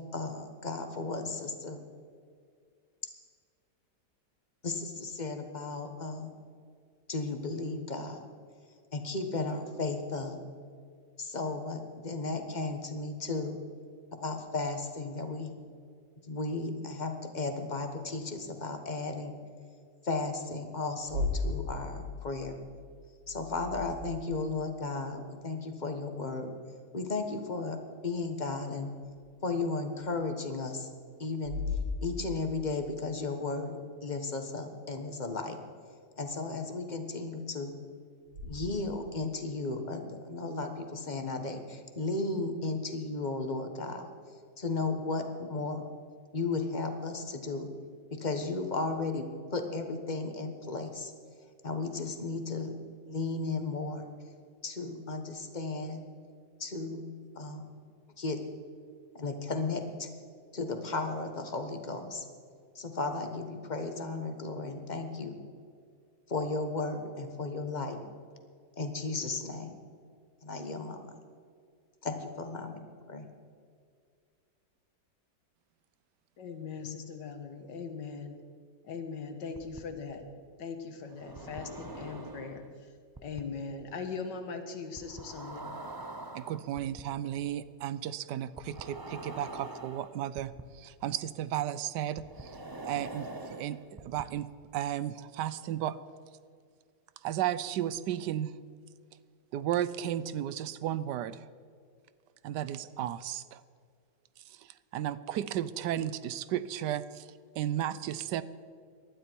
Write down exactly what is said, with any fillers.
uh, God for what Sister, the sister said about, uh, do you believe God? And keeping our faith up. So uh, then that came to me too, about fasting, that we we have to add, the Bible teaches about adding fasting also to our prayer. So Father, I thank you, O Lord God. We thank you for your word. We thank you for being God and for you encouraging us even each and every day, because your word lifts us up and is a light. And so as we continue to yield into you, I know a lot of people saying now they lean into you, O Lord God, to know what more you would have us to do, because you've already put everything in place. And we just need to lean in more to understand, to um, get and to connect to the power of the Holy Ghost. So Father, I give you praise, honor, and glory, and thank you for your word and for your light. In Jesus' name. And I yield my life. Thank you for allowing me to pray. Amen, Sister Valerie. Amen. Amen. Thank you for that. Thank you for that. Fasting and prayer. Amen. I yield my mic to you, Sister Sonia. Good morning, family. I'm just going to quickly piggyback up for what Mother, um, Sister Vala said uh, in, in, about in, um, fasting. But as I she was speaking, the word came to me was just one word, and that is ask. And I'm quickly returning to the scripture in Matthew seven.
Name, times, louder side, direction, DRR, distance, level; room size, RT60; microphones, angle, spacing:
voice 1, 0.1-1.8 4.6-6.3 7.1-8.2 8.9-10.4 11.2-13.6 14.1-15.5 16.3-19.3 20.0-22.6 23.3-26.5 26.9-28.9 29.4-30.9 31.2-31.6 32.0-33.7 34.0-35.6 36.2-37.8 38.4-44.1 44.6-45.9 46.3-47.7 48.1-49.2 49.5-51.1 51.6-52.7 53.0-54.1 54.6-56.0 56.6-57.1 57.3-57.8 58.2-58.4 59.1-60.1 60.5-62.2 62.7-65.4 66.3-68.0 68.8-69.7 70.4-71.1 72.0-73.3, left 3 dB, 30° left, 6 dB, 1.3 m, -35 dB
sound 1, 21.0-24.5 29.0-29.1 30.0-30.1 31.3-32.6 38.3-38.4, left 3 dB, 65° right, 3.8 m, -36 dB
voice 2, 76.4-78.4 78.8-80.3 80.6-82.9 83.2-85.7, left 5 dB, 85° left, 6 dB, 2.0 m, -40 dB
sound 2, 79.6-79.8 81.1-82.7 83.2-83.4 85.0-87.0 88.6-90.6 92.2-94.2, right 2 dB, 25° right, 0.4 m, -44 dB
voice 3, 86.3-92.6 92.8-94.5 94.7-96.0 97.2-98.6 99.5-101.5 102.4-103.6 104.6-107.3 107.6-108.4, right 11 dB, 80° right, 16 dB, 1.2 m, -34 dB
19.5 x 12.0 x 4.6 m, 2.1 s
omnidirectional pair, 1.8 m